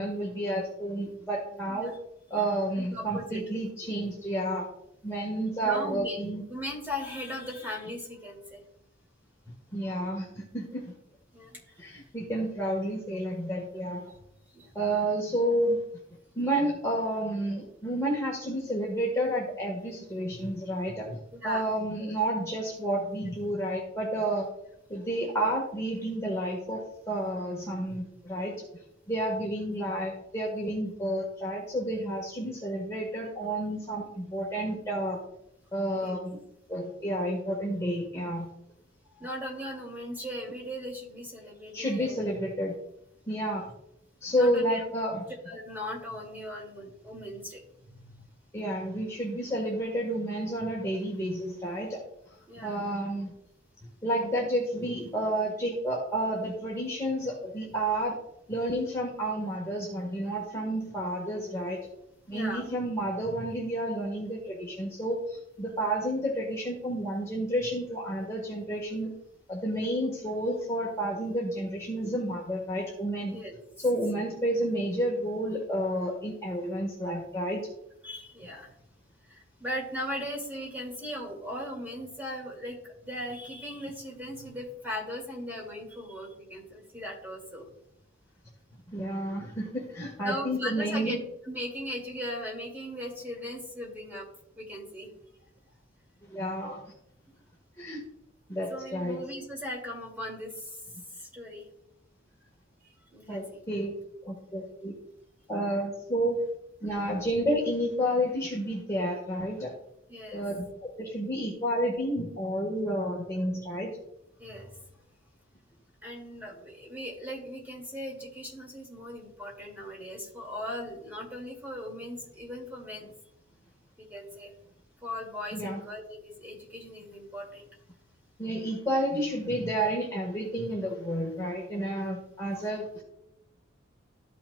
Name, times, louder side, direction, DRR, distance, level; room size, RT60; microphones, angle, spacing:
voice 1, 0.0-1.9 2.3-4.7 5.0-6.4 9.7-10.9 11.8-14.1 14.7-15.8 16.3-21.2 21.4-24.5 24.9-28.7 29.1-35.2 35.7-36.4 36.7-38.5 41.7-42.7 43.3-43.6 44.2-45.3 48.5-52.0 52.3-53.3 54.0-58.2 58.5-61.8 62.3-69.1 69.5-73.4 73.8-77.6 88.9-91.2 96.3-96.8 97.8-98.0 98.5-99.2 103.3-103.9 104.2-104.9 105.5-106.4 106.8-109.7 110.3-110.7 111.0-113.9 125.5-125.8 128.4-133.0, right 1 dB, 15° left, -3 dB, 1.4 m, -30 dB
voice 2, 1.6-2.0 2.8-3.4 5.6-6.2 6.5-8.6 9.8-10.0 11.3-11.8 14.5-14.7 20.4-20.5 21.3-21.7 35.9-36.2 39.2-42.4 44.4-44.8 45.5-47.6 48.0-48.1 52.5-52.8 62.3-62.7 73.3-73.6 78.0-78.7 79.3-87.7 90.2-94.3 94.6-95.1 98.7-100.8 101.2-101.6 103.1-103.6 110.1-110.5 114.4-114.7 116.0-123.1 124.0-124.5 125.0-127.6, left 1 dB, 10° right, -1 dB, 2.3 m, -38 dB
14.0 x 5.8 x 2.3 m, 0.81 s
head